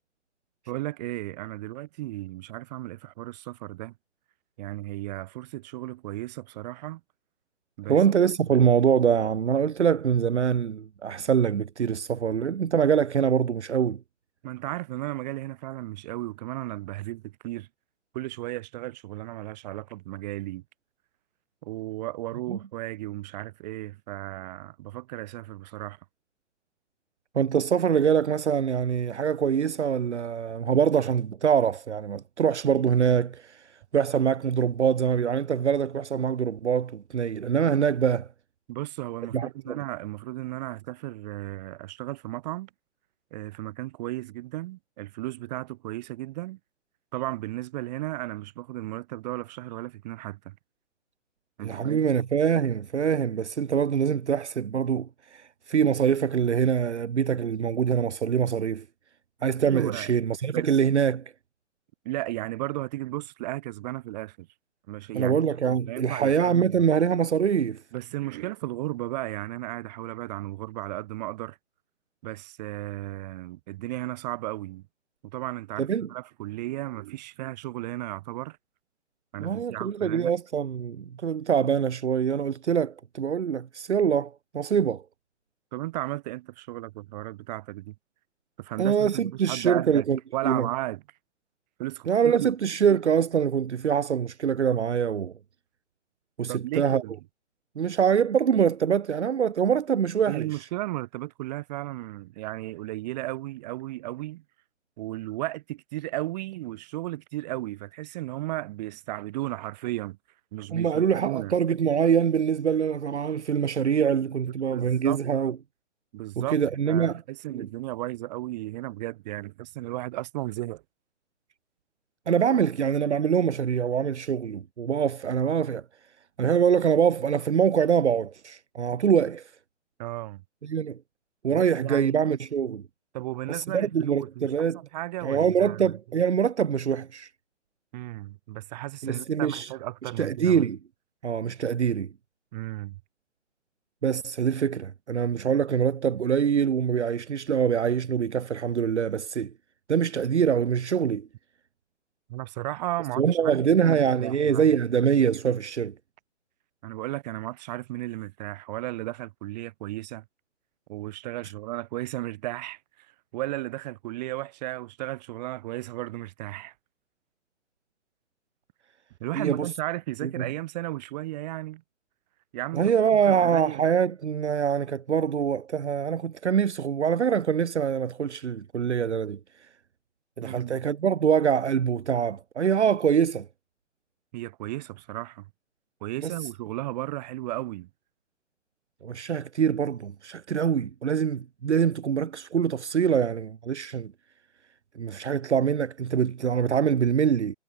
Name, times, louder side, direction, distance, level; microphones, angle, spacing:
voice 1, 0.7-3.9 4.6-7.0 7.8-8.0 8.5-8.6 14.4-17.7 18.1-20.6 21.6-26.0 38.7-42.7 43.3-46.6 47.1-50.5 51.6-52.1 59.7-60.1 60.5-60.8 62.0-64.5 64.9-65.4 65.7-66.8 67.9-71.6 72.2-74.8 75.3-78.6 79.3-80.3 85.7-87.9 88.6-90.0 90.3-91.0 91.8-92.5 96.5-97.1 100.3-104.4 105.0-110.2 110.5-111.5 114.7-115.2 116.1-116.6 116.8-120.8 130.0-130.4 131.5-132.1 133.1-136.0 137.9-140.7 142.5-143.0 152.3-154.7 156.8-160.2 160.9-163.1 163.3-166.7 169.2-171.8 172.5-172.8 173.1-173.8 180.4-180.8 184.3-185.5 186.0-187.9, right 17 dB, 35° right, 4.6 m, -34 dB
voice 2, 7.9-14.0 22.5-22.6 27.3-38.3 39.3-39.8 51.6-58.8 59.4-61.2 65.1-67.8 75.8-76.1 79.4-85.0 88.8-90.2 90.4-90.7 92.1-95.3 96.4-97.0 97.7-100.6 110.7-115.5 116.4-117.2 117.5-117.7 122.3-125.8 126.4-129.5 130.6-131.0 131.4-132.8 133.5-134.8 135.2-137.3 139.0-139.7 140.2-140.8 141.2-142.1 144.0-149.5 149.9-151.3 153.2-155.9 169.3-169.7 170.2-170.4 172.7-179.4 180.4-183.5 186.2-186.3 189.0-194.1 195.0-197.5, right 8 dB, 70° right, 1.5 m, -24 dB
hypercardioid pair, 140°, 36 cm